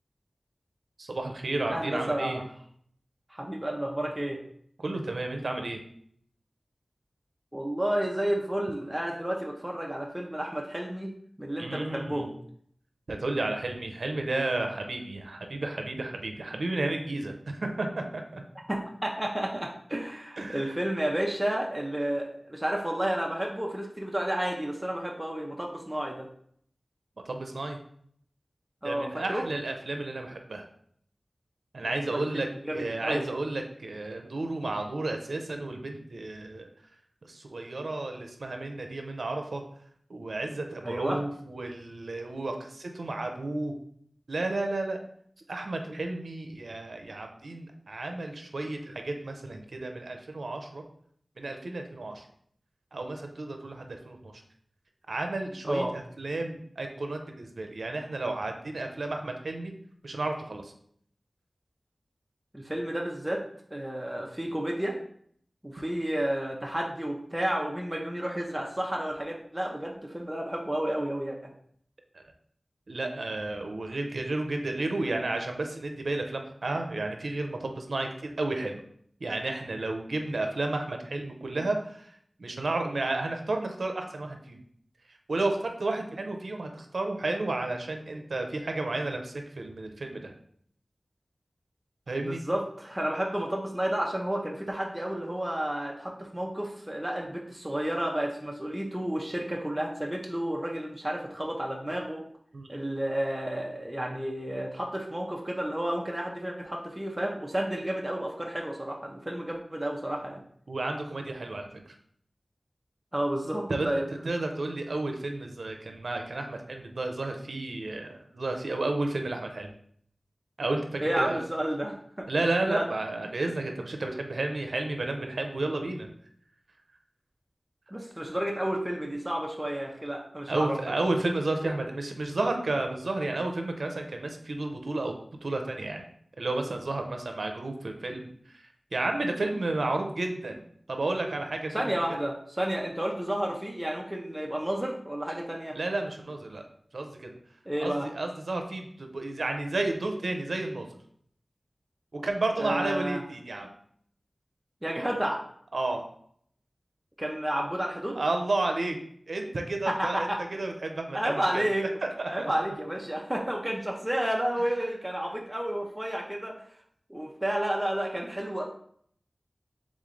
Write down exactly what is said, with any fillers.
صباح الخير عابدين، اهلا عامل ايه؟ سلام. حبيب قلبي، اخبارك ايه؟ كله تمام، انت عامل ايه؟ والله زي الفل، قاعد دلوقتي بتفرج على فيلم لاحمد حلمي من اللي انت مم. بتحبهم. انت هتقول لي على حلمي حلمي ده؟ حبيبي حبيبي حبيبي حبيبي حبيبي من ايام الجيزه. الفيلم يا باشا اللي مش عارف والله انا بحبه، في ناس كتير بتقول عليه عادي بس انا بحبه قوي، مطب صناعي ده. مطب صناعي ده اه، من احلى فاكره. الافلام اللي انا بحبها. انا عايز هو اقول لك الفيلم آه، جامد عايز قوي. اقول لك آه، دوره مع دور اساسا، والبنت آه، الصغيره اللي اسمها منى دي، منى عرفه، وعزت ابو عوف ايوه. وال... وقصته مع ابوه. لا لا لا لا، احمد حلمي يا يا عابدين عمل شويه حاجات مثلا كده من ألفين وعشرة، من ألفين ل ألفين وعشرة، او مثلا تقدر تقول لحد ألفين واتناشر. عمل شويه اه، افلام ايقونات بالنسبه لي، يعني احنا لو عدينا افلام احمد حلمي مش هنعرف نخلصها. الفيلم ده بالذات آه، فيه كوميديا وفي آه، تحدي وبتاع، ومين مجنون يروح يزرع الصحراء والحاجات. لا بجد الفيلم ده انا بحبه قوي قوي قوي يعني. لا آه، وغير ك- غيره جدا غيره، يعني عشان بس ندي باقي الافلام حقها، يعني في غير مطب صناعي كتير قوي حلو. يعني احنا لو جبنا افلام احمد حلمي كلها مش هنعرف، هنختار نختار احسن واحد فيهم. ولو اخترت واحد حلو فيهم هتختاره حلو علشان انت في حاجه معينه لمساك في من الفيلم ده. فاهمني؟ بالظبط، انا بحب مطب صناعي ده عشان هو كان في تحدي قوي، اللي هو اتحط في موقف، لا البنت الصغيره بقت في مسؤوليته والشركه كلها اتسابت له والراجل مش عارف اتخبط على دماغه. ال- يعني اتحط في موقف كده اللي هو ممكن اي حد فينا يتحط فيه، فاهم؟ وسندل جامد قوي بافكار حلوه صراحه، الفيلم جامد قوي صراحه يعني. وعنده كوميديا حلوه على فكره. اه طب بالظبط انت ايوه. تقدر تقول لي اول فيلم ز- كان مع كان احمد حلمي ظا- ظاهر فيه ظاهر فيه او اول فيلم لاحمد حلمي، او انت فاكر ايه يا عم كده؟ السؤال ده؟ لا لا لا، لا. بعد اذنك، انت مش انت بتحب حلمي حلمي ما دام بنحبه يلا بينا. بس مش درجه اول فيلم، دي صعبه شويه يا اخي، لا مش اول هعرف لك. اول فيلم ظهر فيه احمد، مش مش ظهر ك مش ظهر يعني اول فيلم كان مثلا كان ماسك فيه دور بطوله او بطوله تانية، يعني اللي هو مثلا ظهر مثلا مع جروب في الفيلم. يا عم ده فيلم معروف جدا. طب اقول لك على حاجه، الفيلم ثانيه ده كان... واحده، ثانيه، انت قلت ظهر فيه يعني ممكن يبقى الناظر ولا حاجه لا تانية؟ لا مش الناظر، لا مش قصدي كده. ايه قصدي بقى؟ قصدي ظهر فيه ب- يعني زي الدور تاني زي الناظر، وكان برضه مع علاء ولي آه. الدين يا عم. يا جدع، اه. كان عبود على الحدود. الله عليك، انت كده انت انت كده بتحب احمد عيب حلمي بجد. عليك، عيب عليك يا باشا. وكان شخصية يا لهوي، كان عبيط قوي ورفيع كده وبتاع. لا لا لا، كان حلو.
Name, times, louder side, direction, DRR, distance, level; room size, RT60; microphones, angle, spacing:
voice 1, 1.0-2.4 4.8-5.8 11.6-12.3 13.1-18.4 20.4-20.8 27.3-27.8 28.8-30.6 31.7-32.5 32.7-36.7 37.3-39.6 40.1-43.7 44.3-45.0 45.5-50.8 51.4-52.3 52.9-54.3 55.1-59.8 60.0-60.7 72.1-72.2 72.9-78.8 79.2-84.6 85.3-90.3 92.1-92.4 102.5-102.8 110.7-111.9 113.7-113.9 114.2-119.7 120.6-121.4 122.3-126.1 130.5-136.1 136.4-138.3 138.9-140.6 140.9-142.2 145.8-146.6 146.9-147.3 147.8-150.9 152.1-153.7 155.7-156.0 158.1-159.0 159.3-161.6 162.0-162.5, right 2 dB, 85° right, 4 dB, 0.6 m, -32 dB
voice 2, 1.7-2.4 3.3-4.4 7.5-11.1 11.4-12.4 18.7-26.3 28.8-29.4 31.8-33.3 40.8-41.2 55.6-55.9 62.5-63.4 63.7-65.0 65.6-71.5 92.3-102.2 102.7-110.4 113.1-114.1 121.0-122.3 122.6-122.8 127.9-130.8 141.7-145.8 147.7-148.1 152.6-153.2 154.8-155.4 157.2-158.2 159.9-160.4 161.1-161.9 162.3-166.5 167.1-168.6, right 1 dB, 15° right, -1 dB, 0.6 m, -31 dB
3.7 x 3.1 x 3.7 m, 0.63 s
wide cardioid pair, 60°, 0 cm